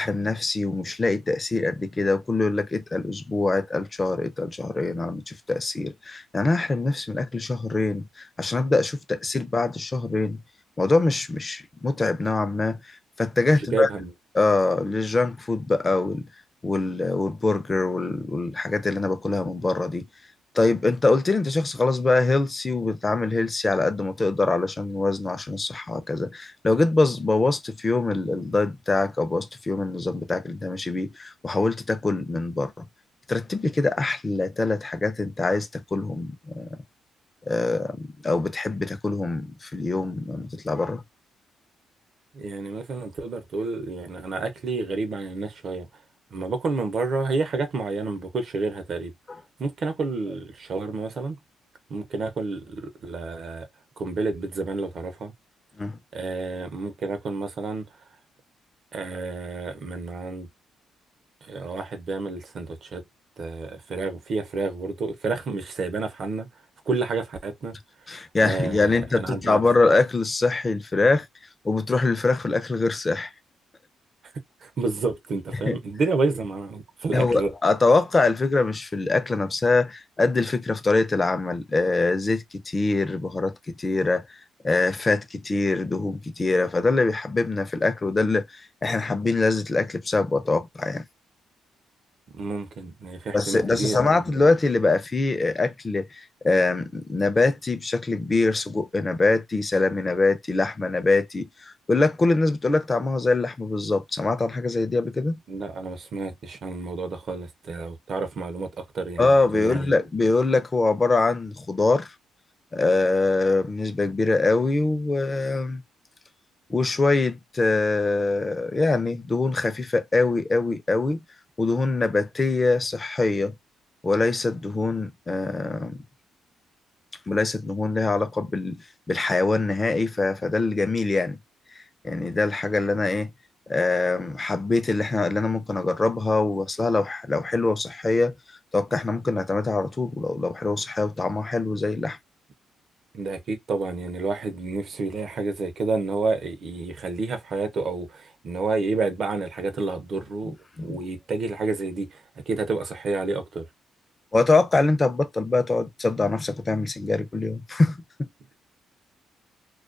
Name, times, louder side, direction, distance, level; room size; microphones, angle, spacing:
voice 1, 0.0-10.4 10.8-13.9 14.3-16.3 16.6-20.1 20.5-32.9 33.3-36.8 37.5-41.0 55.8-56.0 68.1-71.3 71.6-73.3 75.5-75.8 77.1-84.4 84.6-91.0 93.3-105.4 109.2-112.1 112.7-115.8 116.7-121.2 121.6-123.5 124.0-126.0 127.3-131.4 131.7-133.3 133.7-138.3 138.7-142.2 150.8-151.0 154.3-158.3, left 3 dB, 25° left, 0.5 m, -24 dB
voice 2, 13.6-14.1 42.3-45.9 46.3-49.1 49.6-51.3 51.9-53.7 54.0-55.3 56.1-57.9 58.9-60.5 61.4-63.0 63.4-66.5 66.9-67.7 68.4-69.6 74.6-77.5 92.4-94.4 105.5-109.9 143.1-150.6 150.8-153.7, right 3 dB, 55° right, 0.7 m, -29 dB
2.3 x 2.2 x 2.5 m
cardioid pair, 90°, 0 cm